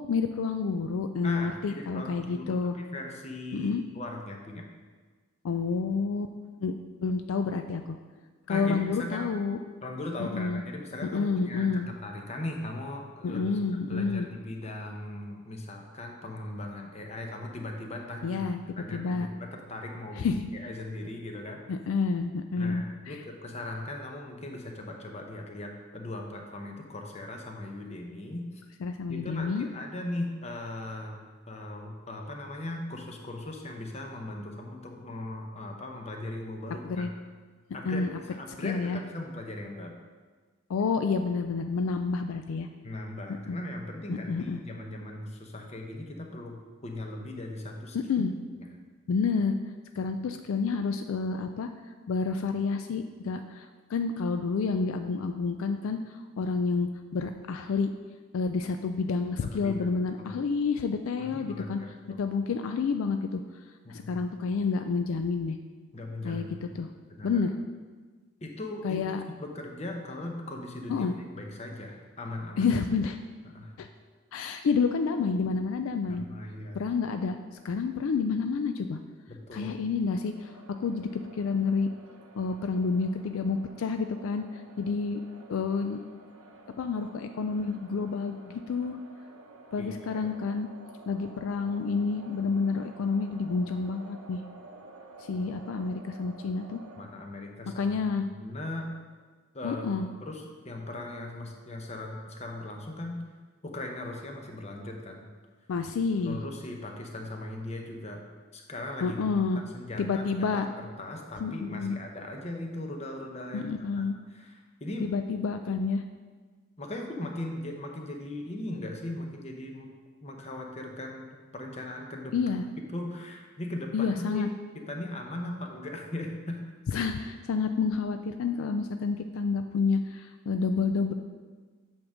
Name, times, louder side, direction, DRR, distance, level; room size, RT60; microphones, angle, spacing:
voice 1, 0.1-2.7 3.5-3.8 5.4-6.3 6.6-8.0 8.5-9.6 10.2-10.6 11.1-11.9 13.2-14.3 18.2-19.3 20.2-20.4 21.7-23.2 28.8-29.7 36.8-37.1 37.8-38.1 38.6-39.0 40.7-42.7 43.5-43.6 44.1-44.6 47.9-48.3 49.1-49.6 50.0-51.7 52.1-56.0 56.4-57.9 58.3-61.8 62.2-63.4 63.9-65.6 66.2-66.9 67.2-67.5 68.8-69.2 70.9-71.1 72.6-73.2 73.8-73.9 74.3-76.3 76.7-77.4 77.6-79.0 79.5-80.5 80.8-81.9 82.4-84.4 84.8-85.2 85.5-86.0 86.8-89.0 89.7-90.7 91.1-94.4 95.3-96.8 97.8-98.3 99.6-100.1 105.7-106.4 109.0-109.6 110.0-110.7 111.4-112.0 113.5-114.2 115.0-116.0 122.3-122.6 123.9-124.5 126.9-131.1, left 4 dB, 70° left, 7 dB, 0.3 m, -29 dB
voice 2, 1.2-4.7 8.5-9.3 9.8-13.6 13.9-18.5 18.7-20.3 20.5-21.6 22.6-28.6 29.1-37.1 37.7-39.9 42.8-48.0 48.5-48.7 59.4-59.8 60.2-60.4 61.2-62.2 63.8-64.2 65.9-66.7 67.2-67.4 68.4-69.0 69.4-71.1 71.3-72.7 73.4-73.7 76.1-76.8 79.3-79.8 89.8-90.3 97.0-98.0 98.4-98.9 99.5-103.2 103.6-105.3 106.2-108.2 108.5-114.0 114.3-115.1 116.8-119.9 120.2-122.4 122.9-124.4 124.7-126.6, left 1 dB, 30° left, 2 dB, 0.8 m, -38 dB
sound 1, 80.1-97.0, right 2 dB, 90° right, 0.8 m, -51 dB
7.8 x 3.6 x 6.2 m, 1.4 s
head